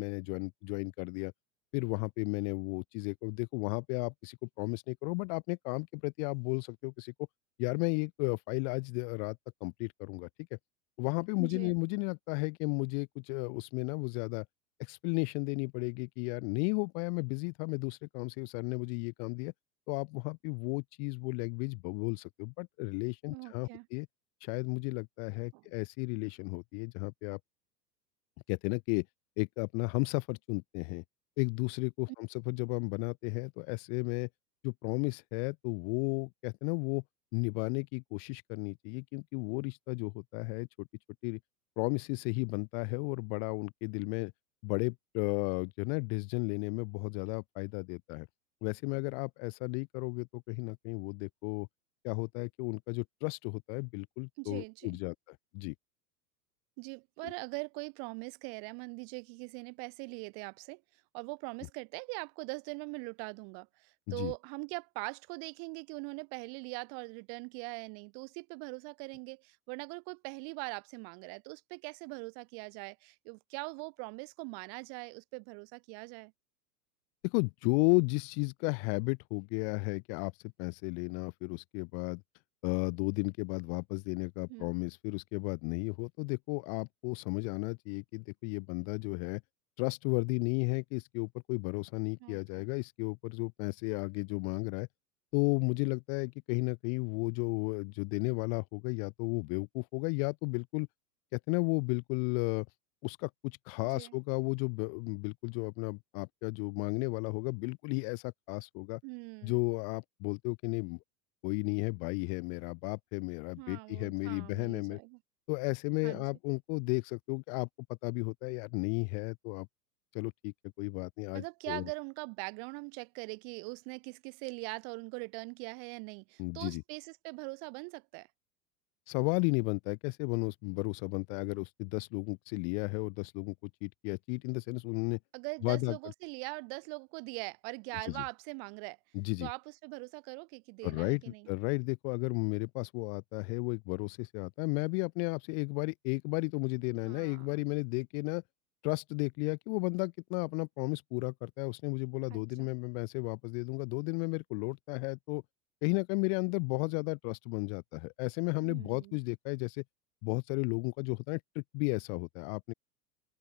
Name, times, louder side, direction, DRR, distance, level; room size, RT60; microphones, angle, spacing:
voice 1, 0.0-1.3 1.7-7.1 7.6-10.6 11.0-14.5 14.8-19.5 19.9-24.1 24.4-27.4 28.5-29.1 29.4-31.0 31.4-34.3 34.6-37.0 37.3-40.9 41.2-41.4 41.8-44.3 44.6-48.3 48.6-51.7 52.0-55.7 64.1-64.3 77.2-80.3 80.6-82.2 82.6-89.4 89.8-94.9 95.3-100.9 101.3-102.7 103.0-109.0 109.4-111.0 111.4-115.0 115.5-117.7 118.0-119.7 120.1-121.9 126.4-126.8 129.1-133.5 133.8-135.2 135.6-136.0 138.0-138.2 139.1-139.5 140.8-148.4 148.8-155.4 155.8-159.8 160.2-162.7, left 40 dB or more, 30° left, 0.4 m, -34 dB
voice 2, 11.4-11.7 23.3-23.9 25.5-25.6 54.4-55.0 56.8-60.8 61.1-76.3 84.5-84.7 92.2-92.7 103.9-104.1 109.0-109.6 113.6-115.2 116.0-116.2 121.3-128.3 135.3-139.0 139.4-141.5 147.0-147.5 152.3-152.7 158.6-159.2, right 40 dB or more, 50° right, 2.2 m, -42 dB
open air
hypercardioid pair, 100°, 50 cm